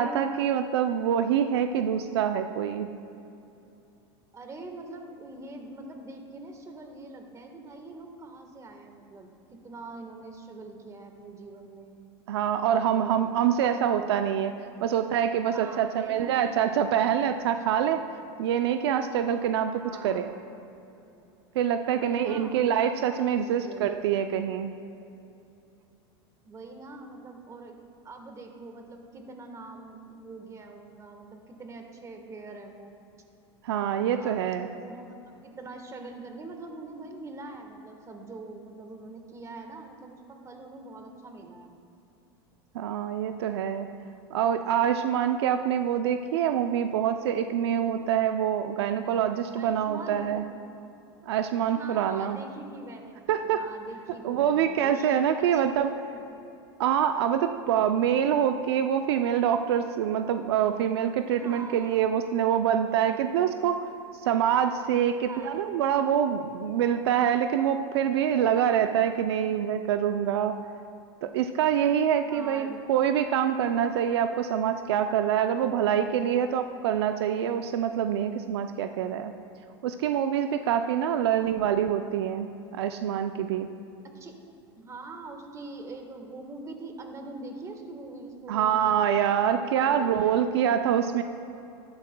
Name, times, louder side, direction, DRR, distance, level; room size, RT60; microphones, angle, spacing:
voice 1, 0.0-2.9 12.3-14.5 14.8-18.0 18.4-20.3 21.6-24.7 33.6-34.7 42.7-43.9 44.3-50.4 51.3-52.4 53.3-53.6 54.2-55.9 56.8-63.8 64.2-70.6 71.2-79.3 79.8-83.7 88.5-91.2, right 9 dB, 80° right, 8 dB, 0.5 m, -25 dB
voice 2, 4.3-12.0 12.8-13.2 15.5-16.5 17.5-18.0 19.8-20.5 21.9-22.8 23.1-24.0 26.4-27.8 28.0-33.0 34.0-34.4 34.8-41.7 49.6-50.5 51.6-56.4 61.4-62.1 65.2-65.5 65.8-66.0 72.2-72.8 81.0-81.8 84.1-84.3 84.8-90.5, right 2 dB, 25° right, 4 dB, 1.3 m, -43 dB
13.5 x 12.5 x 2.2 m, 2.7 s
hypercardioid pair, 110°, 13 cm